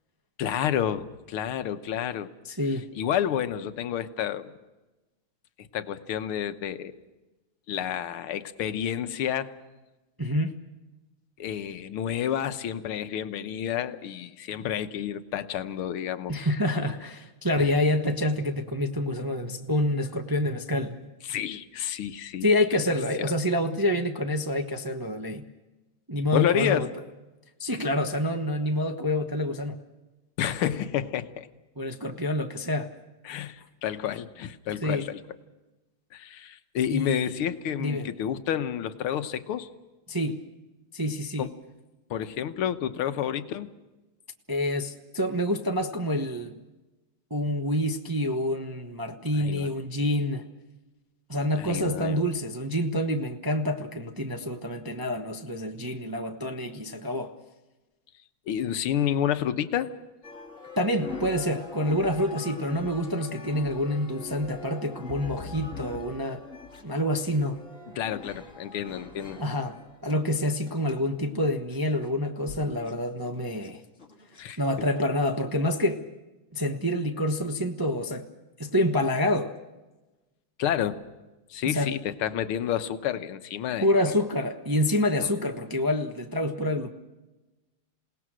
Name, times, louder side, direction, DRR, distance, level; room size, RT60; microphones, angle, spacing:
voice 1, 0.4-2.3 3.0-4.5 5.6-7.0 7.7-9.5 11.4-16.5 17.6-17.7 21.2-22.5 23.2-23.3 26.3-26.9 30.4-31.5 33.3-35.2 36.1-39.7 41.4-41.6 42.1-43.7 49.4-49.7 51.6-52.3 58.5-60.0 68.0-69.4 74.4-74.6 80.6-81.0 81.5-84.1 85.2-85.3, left 10 dB, 85° left, 10 dB, 1.9 m, -30 dB
voice 2, 2.5-2.9 10.2-10.5 16.3-21.0 22.4-25.4 26.1-26.9 27.6-29.8 31.8-32.9 34.8-35.1 36.9-37.3 37.8-38.1 40.1-40.4 40.9-41.5 44.5-46.6 47.3-50.5 51.3-57.3 60.8-66.5 66.8-67.6 69.4-73.8 74.6-76.0 76.5-78.3 78.6-79.5 81.6-81.9 83.8-86.9, left 1 dB, 20° right, 5 dB, 0.7 m, -27 dB
sound 1, 60.2-71.1 71.7-71.8 72.5-72.6 72.9-73.0 73.2-73.7 74.0-74.4 74.8-75.0, left 4 dB, 35° left, 3.0 m, -42 dB
28.0 x 18.5 x 6.3 m, 1.1 s
omnidirectional pair, 2.4 m